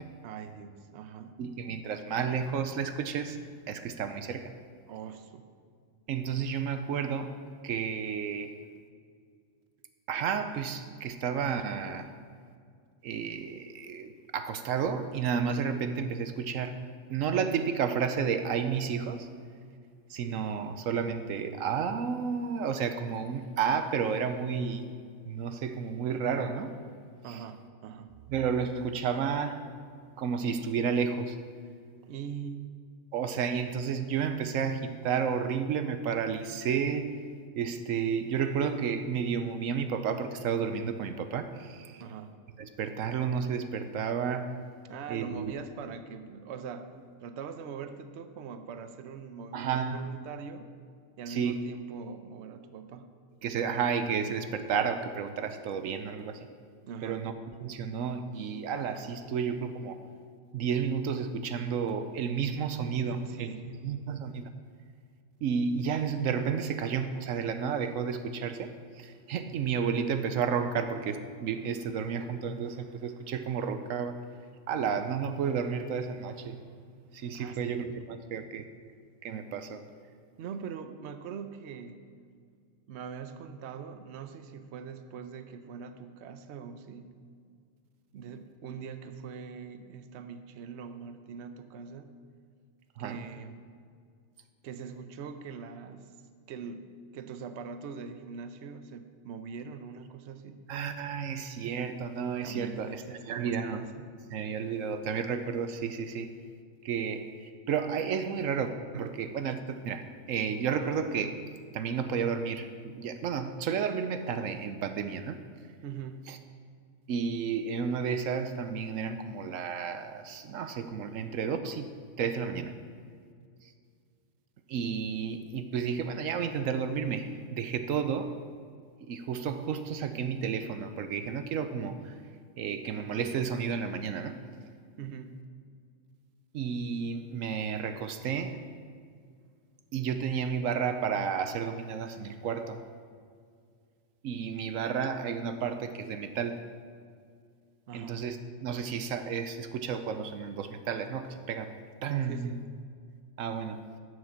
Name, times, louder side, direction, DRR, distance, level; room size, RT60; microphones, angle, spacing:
voice 1, 0.2-1.4 4.9-5.5 27.2-28.1 32.0-32.8 42.0-42.3 44.8-46.9 47.2-50.7 51.2-53.1 56.9-57.3 63.1-63.8 77.4-77.6 77.9-78.0 80.4-82.0 82.9-87.1 88.1-92.1 93.0-93.6 94.6-96.2 96.5-100.6 102.4-104.1 115.8-116.2 135.0-135.4 147.9-148.3 152.2-152.6, right 6 dB, 60° right, 9 dB, 0.9 m, -42 dB
voice 2, 1.4-4.5 6.1-7.4 7.6-8.6 10.1-12.1 13.0-16.8 17.1-19.3 20.1-24.9 25.3-26.7 27.3-27.4 28.3-29.6 30.2-31.4 33.1-37.2 37.5-42.0 42.6-44.5 45.1-45.5 49.5-50.1 51.3-51.6 53.4-56.4 57.0-57.3 57.6-60.0 60.5-64.4 65.4-74.2 74.7-76.6 77.1-78.7 79.2-79.8 93.0-93.2 100.7-103.8 104.3-106.3 106.8-111.4 111.7-115.4 116.3-116.4 117.1-121.9 122.2-122.7 124.7-128.4 129.0-132.1 132.6-134.4 136.5-138.6 139.9-142.8 144.2-146.7 147.9-151.8 152.0-152.7 153.4-153.8, right 6 dB, 80° right, 9 dB, 1.0 m, -32 dB
11.0 x 6.4 x 7.6 m, 2.1 s
omnidirectional pair, 1.4 m